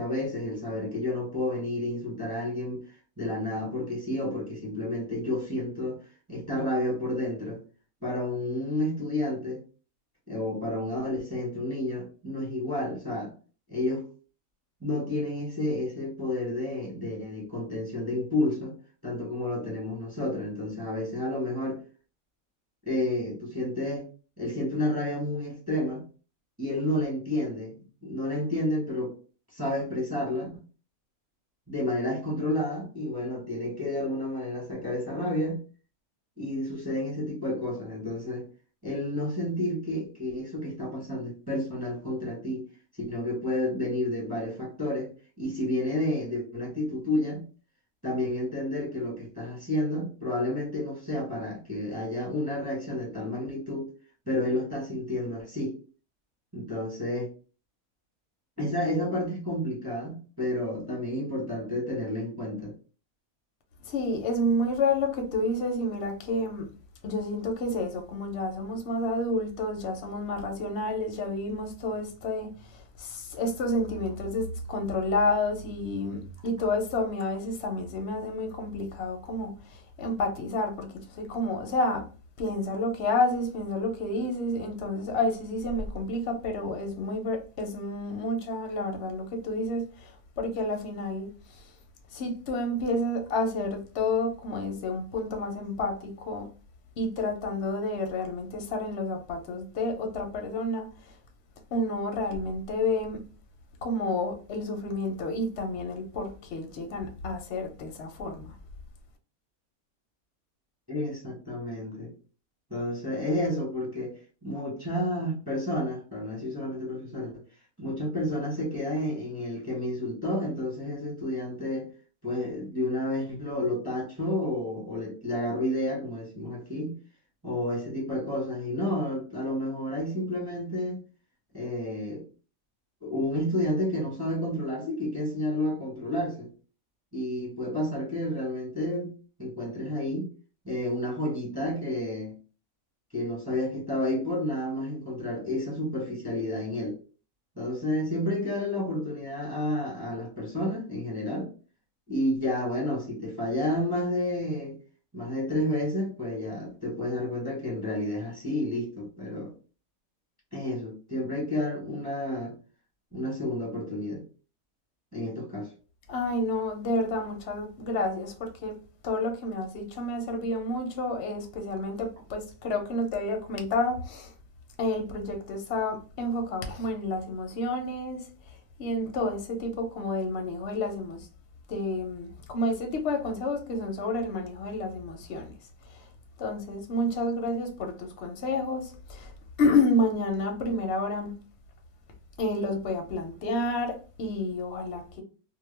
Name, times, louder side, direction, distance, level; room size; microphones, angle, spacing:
voice 1, 0.0-2.8 3.2-6.0 6.3-7.6 8.0-9.6 10.3-13.3 13.7-14.1 14.8-18.8 19.0-21.8 22.8-24.0 24.4-26.0 26.6-29.2 29.5-30.6 31.7-35.7 36.4-38.5 38.8-42.6 43.0-45.1 45.4-47.4 48.0-53.9 54.3-55.8 56.5-57.3 58.6-62.7 110.9-112.1 112.7-117.4 117.8-121.9 122.2-127.0 127.4-131.0 131.5-132.2 133.0-136.5 137.1-139.1 139.4-140.3 140.6-142.4 143.1-147.0 147.6-151.5 152.1-154.8 155.1-159.5 160.5-162.5 163.1-164.2 165.1-165.7, left 1 dB, 15° right, 1.0 m, -30 dB
voice 2, 63.8-66.7 67.0-82.1 82.4-91.6 92.1-96.5 97.0-101.1 101.7-103.2 103.8-108.5 166.1-168.7 169.0-174.3 174.8-178.2 178.8-181.3 181.7-185.5 185.9-186.0 186.4-189.3 189.6-191.3 192.4-195.2, left 2 dB, 65° left, 0.7 m, -30 dB
2.3 x 2.1 x 3.2 m
omnidirectional pair, 1.5 m